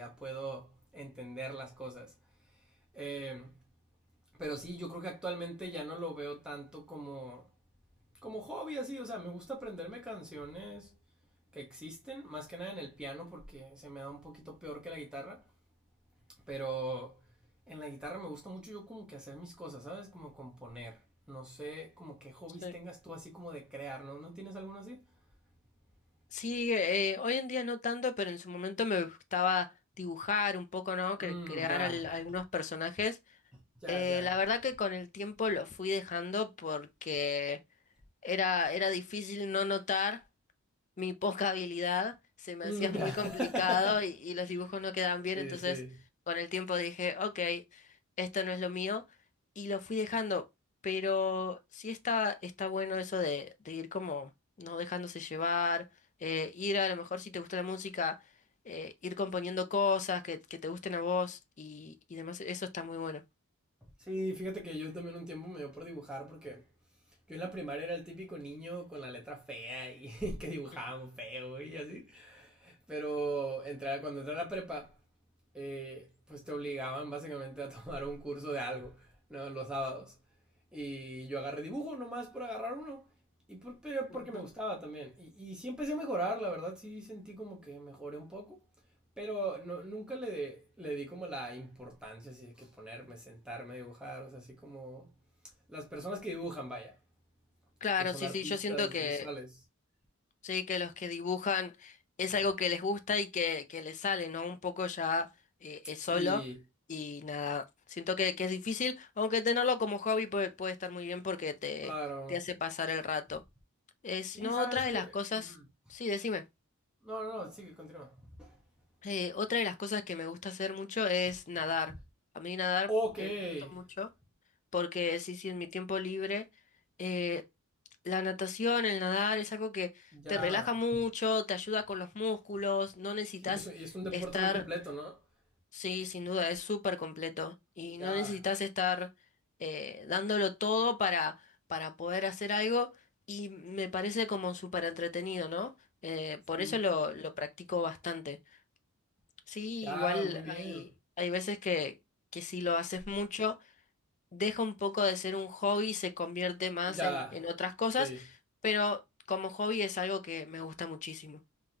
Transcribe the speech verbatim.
ya puedo entender las cosas. Eh, pero sí, yo creo que actualmente ya no lo veo tanto como, como hobby así, o sea, me gusta aprenderme canciones que existen, más que nada en el piano porque se me da un poquito peor que la guitarra, pero en la guitarra me gusta mucho yo como que hacer mis cosas, ¿sabes? Como componer, no sé, como qué hobbies sí. tengas tú así como de crear, ¿no? ¿No tienes alguno así? Sí, eh, hoy en día no tanto, pero en su momento me gustaba dibujar un poco, ¿no? Que mm, crear al, algunos personajes. Ya, eh, ya. La verdad que con el tiempo lo fui dejando porque era, era difícil no notar mi poca habilidad, se me hacía muy complicado y, y los dibujos no quedaban bien, sí, entonces sí. con el tiempo dije, ok, esto no es lo mío, y lo fui dejando, pero sí está, está bueno eso de, de ir como no dejándose llevar, eh, ir a lo mejor si te gusta la música, eh, ir componiendo cosas que, que te gusten a vos y, y demás, eso está muy bueno. Sí, fíjate que yo también un tiempo me dio por dibujar porque yo en la primaria era el típico niño con la letra fea y que dibujaba muy feo y así. Pero entré, cuando entré a la prepa, eh, pues te obligaban básicamente a tomar un curso de algo, ¿no? Los sábados. Y yo agarré dibujo nomás por agarrar uno. Y por, porque me gustaba también. Y, y sí empecé a mejorar, la verdad sí sentí como que mejoré un poco. Pero no, nunca le, le di como la importancia así de que ponerme, sentarme a dibujar. O sea, así como las personas que dibujan, vaya. Claro, sí, sí, yo siento que visuales. Sí, que los que dibujan es algo que les gusta y que, que les sale, ¿no? Un poco ya eh, es solo sí. y nada, siento que, que es difícil, aunque tenerlo como hobby puede, puede estar muy bien porque te, claro. te hace pasar el rato. Eh, si no, otra de las que... cosas... Sí, decime. No, no, no, sí, continúa. Eh, otra de las cosas que me gusta hacer mucho es nadar. A mí nadar okay. me gusta mucho porque sí, sí, en mi tiempo libre... Eh, la natación, el nadar es algo que ya. te relaja mucho, te ayuda con los músculos, no necesitas y es un deporte estar... completo, ¿no? Sí, sin duda, es súper completo y ya. no necesitas estar eh, dándolo todo para, para poder hacer algo y me parece como súper entretenido, ¿no? Eh, por sí. eso lo, lo practico bastante. Sí, ya, igual hay, hay veces que, que si lo haces mucho... deja un poco de ser un hobby y se convierte más en, en otras cosas, sí. pero como hobby es algo que me gusta muchísimo.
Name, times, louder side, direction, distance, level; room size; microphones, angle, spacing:
voice 1, 0.0-2.1 2.9-3.6 4.4-7.4 8.2-11.0 11.5-15.4 16.5-17.2 17.7-21.0 21.3-25.0 31.2-32.0 33.8-34.3 42.6-44.0 44.5-44.6 45.3-46.0 64.0-66.6 67.3-74.9 75.5-80.2 80.7-83.0 83.5-88.6 89.2-95.1 95.7-96.9 98.0-99.6 106.0-106.6 111.8-112.4 114.3-115.6 117.0-118.6 122.9-123.8 130.1-131.0 133.4-135.2 138.0-138.4 146.6-146.8 149.8-150.9 156.9-157.4 158.0-158.2, right 1 dB, 5° right, 1.0 m, -40 dB
voice 2, 26.3-33.2 33.9-37.6 38.2-40.2 41.0-43.3 43.6-45.8 46.3-47.8 48.2-49.0 49.6-50.4 50.8-54.3 54.6-55.8 56.2-58.2 58.7-63.2 97.8-99.3 100.4-105.3 105.6-106.4 106.9-107.6 107.9-111.9 112.3-113.4 114.0-115.5 115.9-116.4 119.0-121.9 122.3-122.9 123.2-123.3 123.7-124.1 124.7-126.4 127.0-127.4 128.0-130.0 130.3-133.6 134.1-134.6 135.7-139.1 139.6-141.3 141.7-142.9 143.3-145.7 146.0-148.4 149.5-150.9 151.2-151.9 152.3-153.6 154.3-158.1 158.6-159.0 159.3-161.4, left 5 dB, 35° left, 0.4 m, -33 dB
3.7 x 3.4 x 2.8 m
head